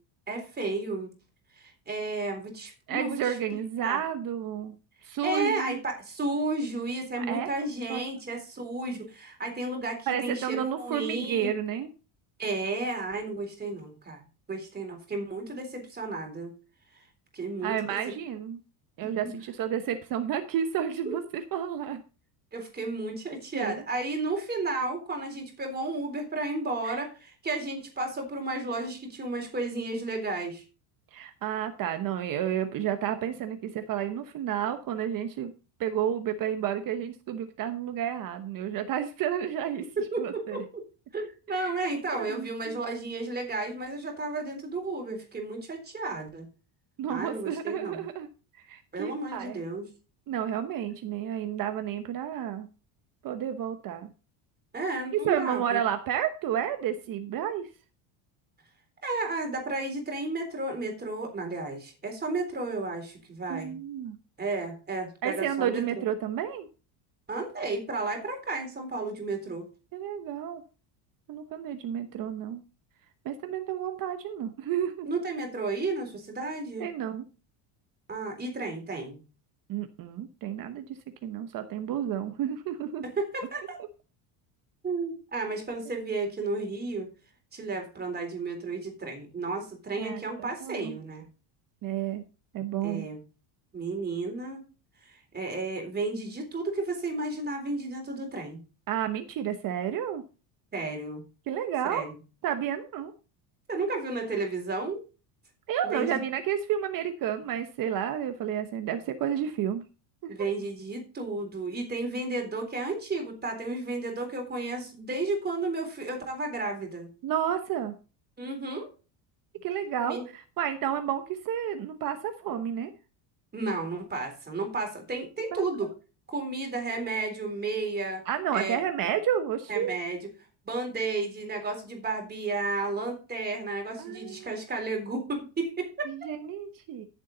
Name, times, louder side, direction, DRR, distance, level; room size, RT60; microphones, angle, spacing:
voice 1, 0.3-1.1 1.6-3.4 3.8-4.0 5.2-11.5 12.4-14.2 14.5-16.5 16.9-17.0 17.3-18.1 21.0-21.2 22.5-30.6 40.0-40.8 41.1-46.5 47.1-48.0 48.9-49.8 54.7-55.8 59.0-63.7 64.4-66.0 67.3-69.7 75.1-76.9 78.1-79.2 83.0-83.8 84.8-87.1 87.5-91.2 92.8-93.2 93.7-94.6 95.0-98.6 100.7-101.2 101.9-102.2 103.7-105.0 105.8-106.2 110.3-117.1 118.4-118.9 120.0-120.2 123.5-125.9 126.3-128.2 128.5-128.8 129.7-130.2 130.6-136.1, right 3 dB, 20° right, 3 dB, 3.7 m, -33 dB
voice 2, 2.9-4.8 5.0-5.8 7.2-7.5 7.9-8.0 10.1-11.9 17.6-18.6 19.0-22.0 23.5-23.8 26.8-27.0 31.1-35.5 35.8-39.8 40.2-40.6 41.6-41.7 42.3-42.5 47.0-48.3 48.7-49.6 50.3-52.7 53.2-54.1 55.1-57.7 63.5-64.2 65.2-66.7 69.9-70.6 71.3-72.6 73.2-75.1 76.8-77.2 79.7-83.0 90.0-90.9 91.8-92.2 92.5-93.0 98.9-100.2 101.5-102.0 102.4-103.1 105.7-109.9 110.2-110.3 117.2-117.9 119.6-122.9 125.5-125.6 128.3-129.9 134.0-134.5 136.1-137.1, right 9 dB, 45° right, 7 dB, 1.1 m, -31 dB
13.5 x 7.4 x 3.9 m, 0.33 s
cardioid pair, 150°, 49 cm